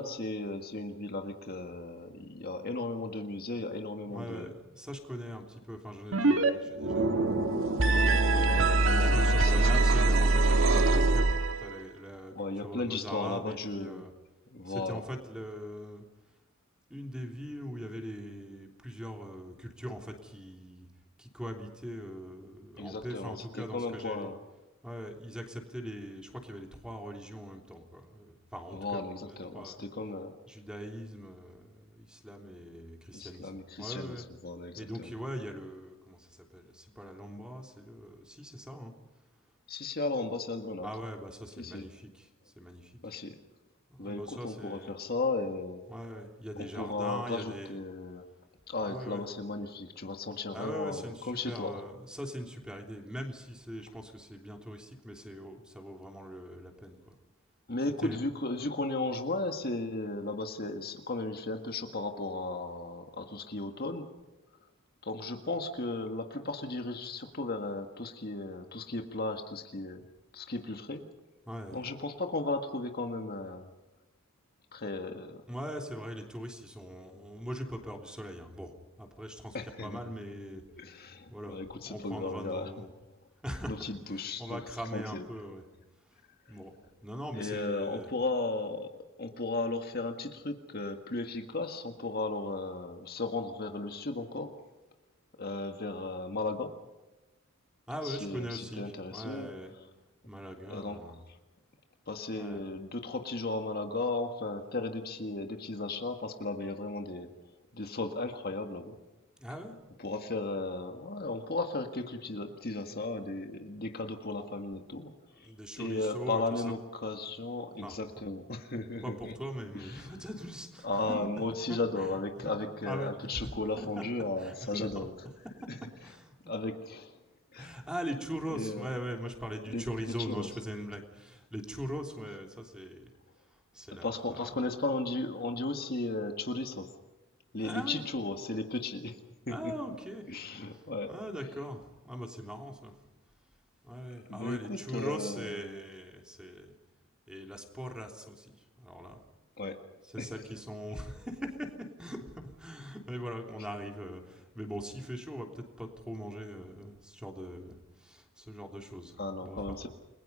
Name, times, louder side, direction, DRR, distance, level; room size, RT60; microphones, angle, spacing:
voice 1, 0.0-4.6 6.6-6.9 8.4-9.7 10.7-11.2 12.3-14.0 14.5-15.0 22.8-24.4 28.7-30.4 33.1-35.1 39.7-40.9 41.6-41.9 43.0-43.4 44.0-45.8 46.6-48.2 48.7-51.8 57.7-64.1 65.0-70.1 70.3-71.0 71.7-73.7 74.7-75.4 79.5-80.0 80.7-82.7 83.7-84.6 84.9-85.2 87.3-94.5 95.4-96.7 98.0-99.5 100.7-101.0 101.3-101.4 102.1-107.3 107.7-109.0 110.0-115.1 115.4-115.5 115.8-119.3 119.7-120.1 120.8-125.1 126.4-127.2 127.5-127.8 128.5-128.9 129.7-130.5 134.0-136.9 137.5-139.2 139.5-139.7 140.3-141.1 144.3-145.8 149.6-149.8 150.2-150.3 159.2-159.9, left 2 dB, 50° left, 5 dB, 1.7 m, -35 dB
voice 2, 4.1-7.3 7.9-11.3 11.6-12.3 12.6-14.1 14.7-16.0 16.9-20.9 21.2-24.3 24.8-29.8 30.5-33.5 33.8-34.2 34.7-38.9 40.8-42.3 42.6-42.9 43.9-44.9 45.9-47.8 48.8-49.2 50.5-57.1 58.0-58.2 71.5-71.8 75.5-78.7 79.0-80.6 81.3-82.9 83.4-85.6 86.5-86.7 87.0-88.1 97.9-99.7 100.2-101.2 102.3-102.6 109.4-109.7 115.3-116.6 117.8-117.9 119.0-121.3 121.7-122.6 122.8-123.5 123.8-124.0 124.4-125.1 126.0-126.5 127.6-133.1 133.7-134.7 137.6-138.0 139.5-140.3 140.7-142.9 143.8-146.7 147.3-149.2 150.0-159.8, equal, 5° right, 2 dB, 3.2 m, -41 dB
sound 1, 6.1-6.5 6.8-11.7, right 2 dB, 70° right, 1.9 m, -24 dB
29.5 x 21.5 x 5.5 m, 1.1 s
head